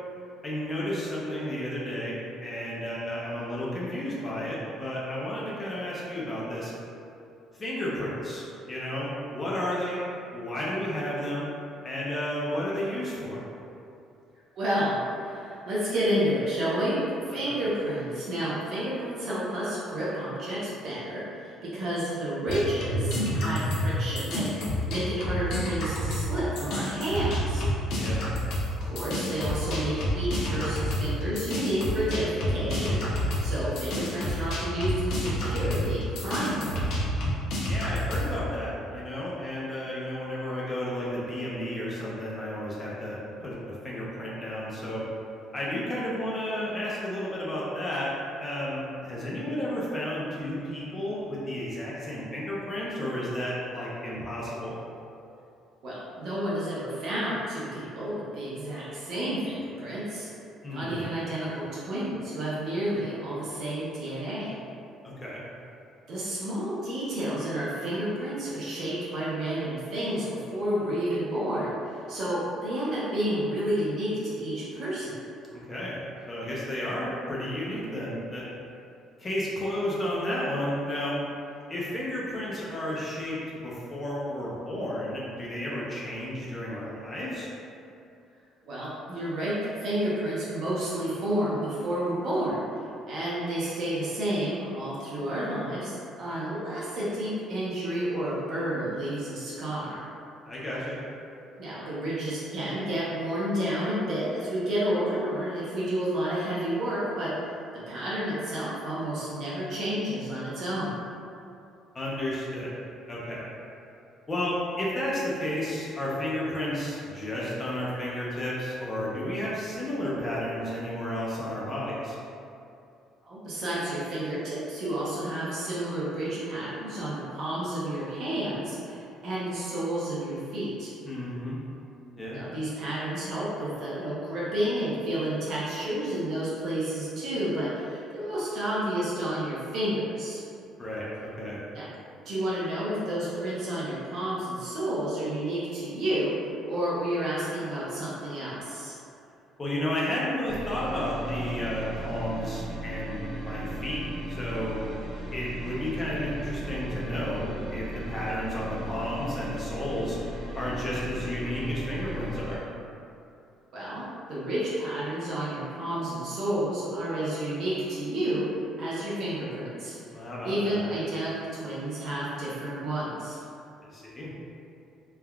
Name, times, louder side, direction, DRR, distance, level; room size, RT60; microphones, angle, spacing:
voice 1, 0.4-6.7 7.5-10.0 10.3-11.5 11.8-13.4 17.3-17.6 27.9-28.2 37.7-45.1 45.5-54.8 60.6-61.0 65.0-65.4 75.5-76.0 76.3-78.5 79.2-81.2 81.7-87.5 100.4-101.0 111.9-112.7 113.1-113.5 114.3-122.2 131.0-131.6 132.2-132.4 140.8-141.6 149.6-154.0 154.3-154.8 155.3-160.2 160.5-162.6 170.1-170.8 173.8-174.3, left 1 dB, 25° left, -6 dB, 0.5 m, -32 dB
voice 2, 14.6-15.0 15.2-27.6 28.8-33.0 33.4-37.0 55.8-60.3 60.6-64.5 66.1-75.2 88.6-92.6 93.1-100.0 101.6-107.3 107.7-111.0 123.3-130.9 132.3-140.4 141.7-141.9 142.2-149.0 163.7-164.0 164.3-168.4 168.8-170.2 170.4-173.4, right 1 dB, 60° right, -9 dB, 0.7 m, -30 dB
sound 1, 22.5-26.3 26.5-38.3, left 1 dB, 70° left, 0.6 m, -29 dB
sound 2, 150.5-162.6, equal, 20° right, 0.9 m, -36 dB
3.4 x 2.2 x 2.3 m, 2.6 s
cardioid pair, 110°, 0 cm